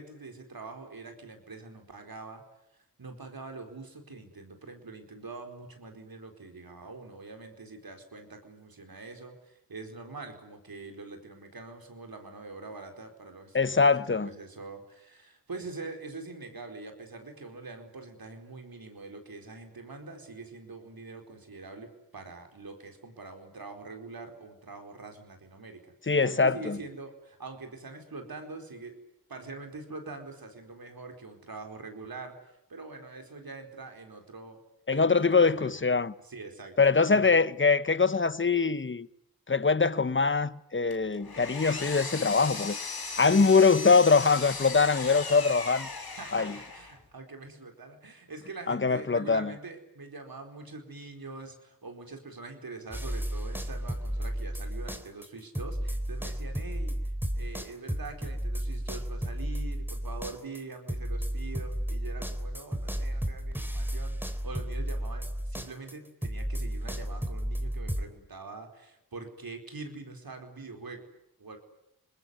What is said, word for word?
de ese trabajo era que la empresa no pagaba, no pagaba lo justo que Nintendo. Por ejemplo, Nintendo daba mucho más dinero de lo que llegaba a uno. Obviamente, si te das cuenta cómo funciona eso, es normal, como que los latinoamericanos somos la mano de obra barata para los estadounidenses, Exacto. pues eso, pues ese- eso es innegable. Y a pesar de que a uno le dan un porcentaje muy mínimo de lo que esa gente manda, sigue siendo un dinero considerable para lo que es comparado a un trabajo regular o un trabajo raso en Latinoamérica. Sí, Aunque sigue exacto. siendo, aunque te están explotando, sigue parcialmente explotando, está siendo mejor que un trabajo regular, pero bueno, eso ya entra en otro, En otro en tipo de otro tema. discusión. Sí, Pero exacto. entonces, de, ¿qué, qué cosas así recuerdas con más eh, cariño así de ese trabajo? Porque a mí me hubiera gustado trabajar, aunque me explotaran, me hubiera gustado trabajar ahí, Aunque me explotara. Es que la aunque me gente explotaran. regularmente me llamaban muchos niños o muchas personas interesadas, sobre todo en esta nueva consola que ya salió, la Nintendo Switch dos. Entonces me decían, hey, eh, es verdad que la Nintendo Switch dos va a salir, por favor díganme, se los pido. Y yo era como, no, no sé, no tengo ni información. O los niños llamaban, simplemente tenía que seguir una llamada con un niño que me preguntaba por qué Kirby no estaba en un videojuego. What?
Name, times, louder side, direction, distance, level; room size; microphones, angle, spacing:
voice 1, 0.0-2.4 3.0-29.0 29.3-32.4 32.7-34.6 34.9-35.8 36.2-36.8 37.1-37.3 46.2-57.0 57.4-71.1 71.4-71.6, right 3 dB, 70° right, 4.5 m, -44 dB
voice 2, 13.5-14.3 26.1-26.8 34.9-36.1 36.8-39.1 39.5-42.8 43.2-45.9 46.3-46.6 48.7-49.5, left 4 dB, 35° left, 1.1 m, -23 dB
Power tool, 40.9-47.0, left 4 dB, 80° left, 3.6 m, -37 dB
sound 1, 52.9-55.3 55.6-68.0, equal, 5° right, 3.4 m, -33 dB
26.5 x 21.0 x 9.6 m
cardioid pair, 40°, 36 cm